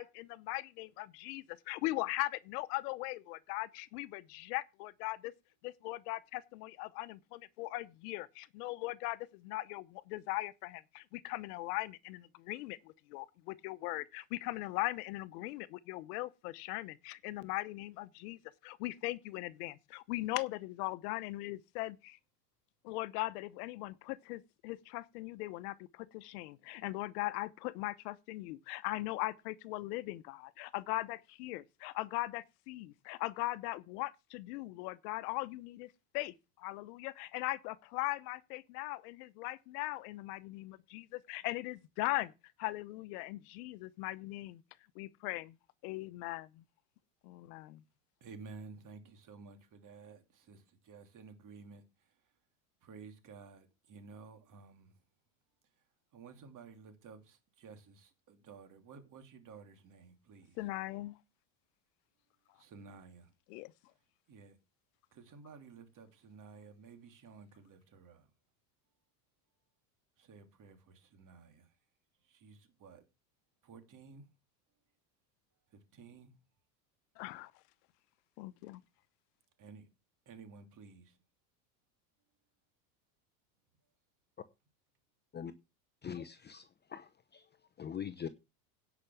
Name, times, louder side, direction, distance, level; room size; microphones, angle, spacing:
voice 1, 0.0-5.3 5.6-22.2 22.8-42.3 42.6-44.6 44.9-45.6 45.8-46.6 47.2-47.8 60.6-61.2 63.5-63.7 77.2-77.5 78.4-78.8, left 19 dB, 70° left, 1.0 m, -39 dB
voice 2, 48.2-52.1 52.8-54.9 56.1-60.6 62.5-63.3 64.3-64.6 65.1-68.3 70.2-71.7 72.2-73.0 73.6-74.3 75.7-76.3 79.6-79.9 80.3-81.2, right 4 dB, 40° right, 3.0 m, -54 dB
voice 3, 86.0-87.5 87.8-88.3, left 8 dB, 20° left, 0.8 m, -43 dB
10.0 x 6.1 x 7.2 m
supercardioid pair, 110°, 49 cm